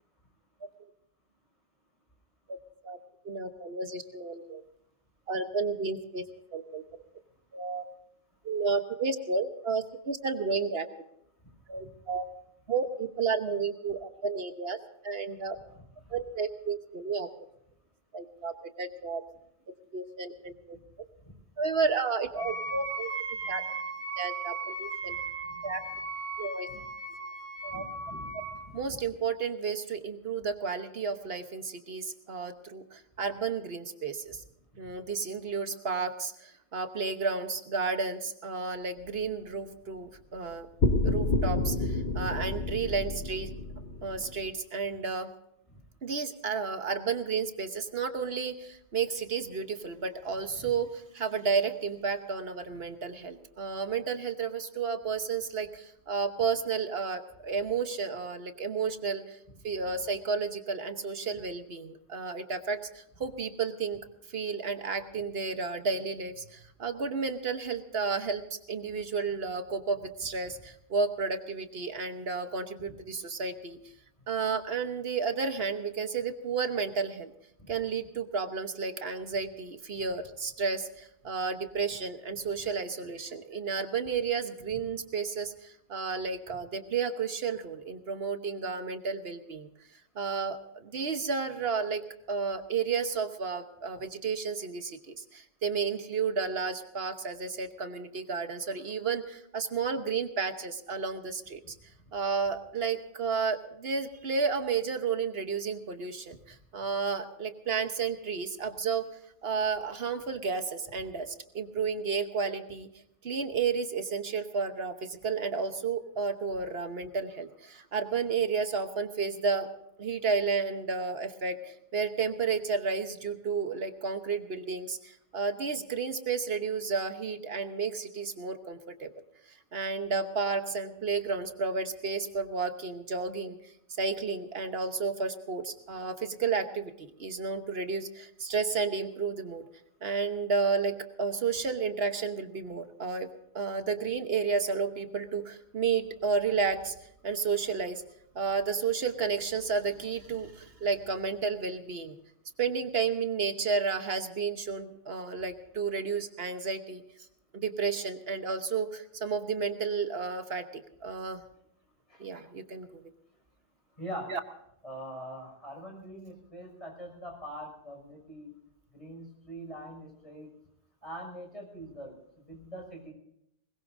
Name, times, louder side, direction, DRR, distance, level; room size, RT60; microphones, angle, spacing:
voice 1, 3.2-4.6 5.3-6.2 6.5-6.8 7.5-7.8 8.4-10.9 11.7-12.2 12.7-14.8 15.0-15.6 16.1-17.3 18.1-19.2 19.9-20.8 21.6-23.1 23.5-23.6 24.2-25.2 25.6-25.8 26.4-26.7 27.6-27.8 28.7-34.4 34.8-40.7 41.0-43.5 44.0-45.3 46.0-59.4 59.6-64.0 64.3-73.8 74.3-77.3 77.7-89.7 90.1-92.0 92.3-101.7 102.1-109.0 109.4-112.9 113.2-119.7 120.0-129.1 129.7-133.6 134.0-139.6 140.0-143.3 143.5-146.9 147.2-148.0 148.3-152.2 152.6-157.0 157.5-161.4 162.2-163.0 164.3-164.4, right 5 dB, 75° right, 7 dB, 1.3 m, -32 dB
Wind instrument woodwind instrument, 22.3-28.7, right 3 dB, 55° right, 2.3 m, -37 dB
voice 2, 27.7-28.9 50.5-50.6 59.8-59.9 72.9-73.0 162.1-162.2 164.0-164.3 164.8-168.6 168.9-170.5 171.0-172.2 172.5-173.1, equal, 35° left, 0 dB, 6.2 m, -43 dB
sound 1, 40.8-44.5, left 2 dB, 85° left, 1.4 m, -29 dB
21.0 x 21.0 x 2.6 m, 0.77 s
omnidirectional pair, 1.0 m